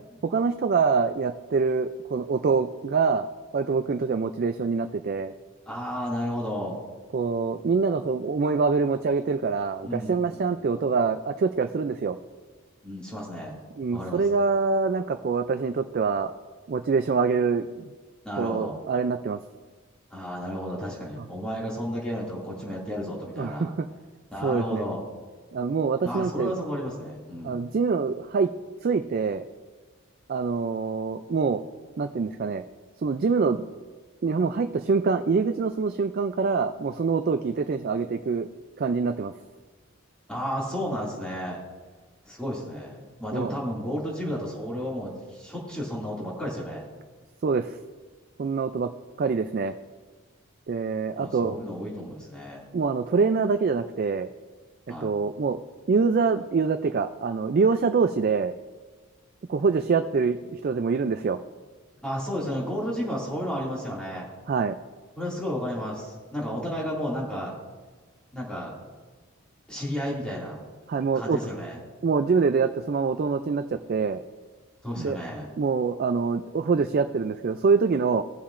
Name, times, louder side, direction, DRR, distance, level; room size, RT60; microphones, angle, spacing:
voice 1, 0.2-3.3 3.5-5.3 7.1-12.2 13.8-16.3 16.7-17.7 18.4-19.4 21.2-21.3 23.4-23.9 24.4-24.9 25.5-26.5 27.4-28.5 28.8-29.5 30.3-31.6 32.0-32.6 33.0-33.6 34.2-38.5 38.8-39.3 43.3-43.5 47.4-47.8 48.4-48.9 49.2-49.7 50.7-51.6 52.7-54.3 55.0-55.6 55.9-58.5 59.5-61.4 64.5-64.8 70.9-71.4 72.0-74.2 75.0-75.2 75.6-78.2, right 5 dB, 45° right, 8 dB, 0.3 m, -25 dB
voice 2, 5.7-6.8 9.8-10.6 12.8-13.5 13.9-14.2 18.2-18.8 20.1-23.7 24.3-25.0 26.0-27.6 40.3-41.6 42.2-46.8 51.2-52.6 54.9-55.1 62.0-64.3 65.2-67.5 68.3-68.7 69.7-70.6 71.1-71.8 74.8-75.5, equal, 5° left, -5 dB, 2.3 m, -32 dB
18.0 x 7.1 x 2.5 m, 1.4 s
head